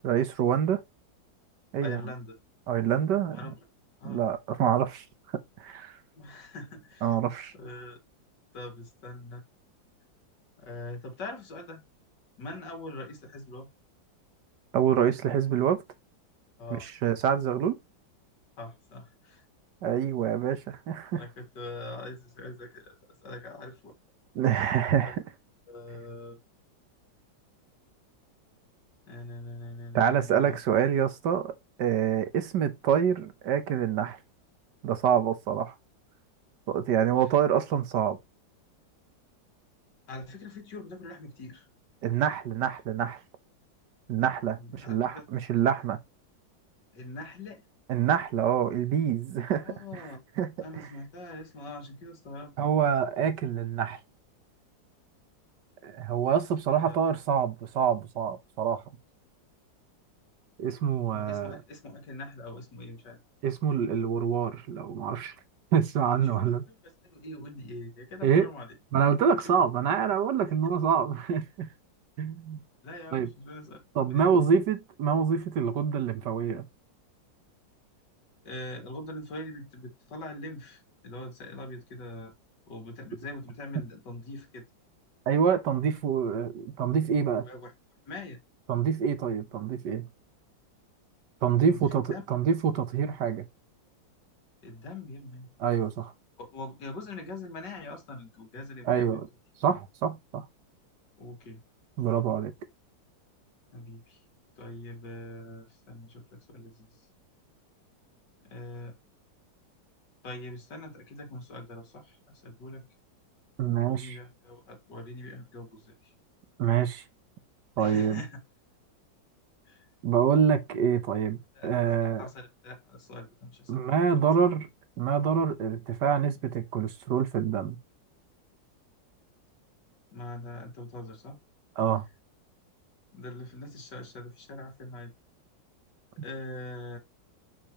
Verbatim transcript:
رئيس رواندا. ايه يا عم؟ ايرلندا. ايرلندا. تعرف؟ اه. لا ما اعرفش. ما اعرفش. آه، طب استنى. آه، طب تعرف السؤال ده؟ من أول رئيس لحزب الوفد؟ اول رئيس لحزب الوفد. اه. مش سعد زغلول؟ صح صح. ايوه يا باشا. أنا كنت آه، عايز عايزك أسألك عارف ولا لأ. طب آه، نا- نا- نا- نا- نا- تعال نا- اسالك نا. سؤال يا اسطى. آه اسم الطير اكل النحل. ده صعب الصراحه. يعني هو طائر اصلا صعب. على فكرة في طيور بتاكل لحم كتير. النحل نحل نحل. النحله مش اللح أعتقد مش اللحمه. النحلة. النحله، اه البيز. اه، أنا سمعتها اسمها آه، عشان كده استغربت. هو آكل النحل. هو يص بصراحة آه، طائر صعب صعب صعب بصراحة. اسمه آه، اسمه اسمه أكل نحلة أو اسمه إيه مش عارف. اسمه ال- الوروار، لو معرفش تسمع عنه شوف ولا؟ كل ما أسأله إيه يقول لي إيه يا كده، حرام ايه، عليك. ما انا قلت لك صعب، انا انا بقول لك ان هو صعب. لا يا عم، مش طيب. مش أنا أسأل طب ما إيه. وظيفة ما وظيفة الغدة الليمفاوية؟ آه، الغدة الليمفاوية دي بت- بتطلع الليمف اللي هو السائل الأبيض كده، وزي ما بتعمل تنظيف كده. ايوه تنظيف و... تنظيف ايه بقى؟ و- وحماية. تنظيف ايه؟ طيب تنظيف ايه؟ تنظيف تنظيف وتط... الدم. تنظيف وتطهير حاجة. الدم يا ابني. ايوه صح. هو هي جزء من الجهاز المناعي أصلا، الجهاز الليمفاوي ايوه والتنظيف. صح صح صح. أوكي. برافو عليك. حبيبي. طيب آه، استنى أشوف لك سؤال لذيذ. آه، طيب استنى أتأكد لك من السؤال ده، لو صح أسأله لك. وريني ماشي. بقى هتجاوب- وريني بقى هتجاوبه إزاي. ماشي. طيب بقول لك ايه؟ طيب لا لا لا، آه هسألك لا السؤال ده مش هسأله لك ما مش هسأله. ضرر ما ضرر ارتفاع نسبة الكوليسترول في الدم؟ ما ده أنت بتهزر صح؟ اه. ده اللي في الناس الش- الش- اللي في الشارع عارفين عادي. آه،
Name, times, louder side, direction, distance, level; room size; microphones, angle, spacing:
voice 1, 0.0-0.8 1.7-2.0 2.7-3.5 4.0-5.0 5.6-5.9 7.0-7.5 14.7-15.8 17.0-17.8 19.8-21.3 24.4-25.2 29.9-31.5 31.8-34.2 34.8-35.7 36.7-38.2 42.0-43.2 44.1-46.0 47.9-49.6 50.4-50.5 52.6-54.0 55.8-58.8 60.6-61.6 63.4-65.3 65.7-66.6 68.2-68.5 68.9-71.7 72.2-72.6 73.1-73.3 74.0-76.7 85.3-87.4 88.7-90.1 91.4-93.4 95.6-96.1 98.9-99.2 99.6-100.4 102.0-102.5 113.6-114.2 116.6-117.0 117.8-118.2 120.0-122.2 123.7-124.7 125.0-127.8 131.8-132.0, right 8 dB, 70° right, 1.6 m, -26 dB
voice 2, 1.8-2.4 3.3-3.6 4.0-4.2 6.2-7.2 7.5-8.0 8.5-9.4 10.6-11.8 12.4-13.7 16.6-16.9 18.6-19.4 21.1-22.9 23.2-23.9 25.7-26.4 29.1-30.6 40.1-41.7 44.6-45.3 46.9-47.6 49.5-50.2 50.6-52.5 56.8-57.0 61.0-63.2 66.4-66.6 66.8-68.8 69.4-69.6 72.8-74.5 78.4-82.3 82.7-84.6 87.4-87.7 88.1-88.4 91.7-92.2 94.6-95.5 96.4-99.2 101.2-101.6 103.7-104.2 104.6-106.9 108.4-108.9 110.2-112.2 112.4-112.8 113.6-116.1 117.8-118.4 119.7-119.9 121.5-123.7 124.1-124.3 130.1-131.4 133.1-135.1 136.2-137.0, left 2 dB, 65° left, 2.8 m, -43 dB
6.7 x 6.0 x 3.1 m
omnidirectional pair, 2.0 m